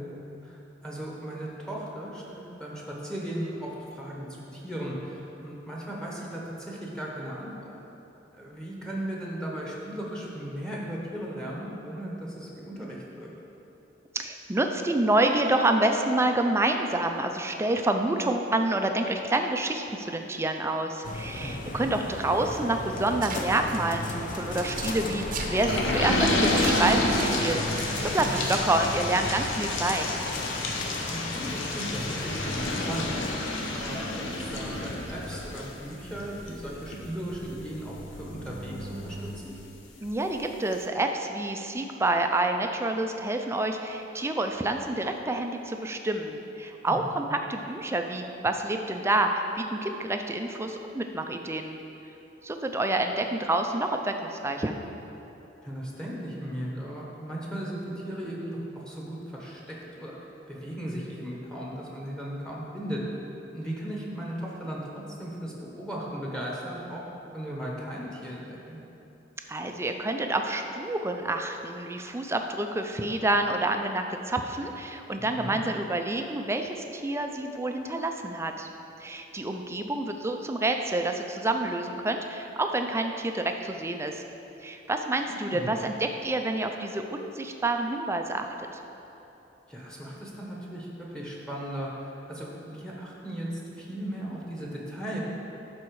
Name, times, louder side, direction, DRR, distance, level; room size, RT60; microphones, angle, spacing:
voice 1, 0.0-7.7 8.3-13.3 21.4-22.0 31.1-33.1 33.7-39.5 46.9-47.3 55.6-63.0 63.5-67.0 67.3-68.8 75.4-75.6 85.3-85.7 89.7-95.2, equal, 5° left, -4 dB, 1.1 m, -37 dB
voice 2, 14.1-27.7 28.0-30.1 40.0-51.8 52.4-54.8 69.5-78.7 79.0-84.2 84.6-88.8, right 2 dB, 15° right, 5 dB, 0.4 m, -28 dB
sound 1, 21.0-33.4, left 2 dB, 45° left, 0.6 m, -35 dB
sound 2, 23.2-28.8, right 4 dB, 50° right, 0.8 m, -40 dB
sound 3, 25.6-39.9 40.4-40.5 40.7-40.8, left 2 dB, 85° left, 0.9 m, -31 dB
11.5 x 4.2 x 4.7 m, 3.0 s
head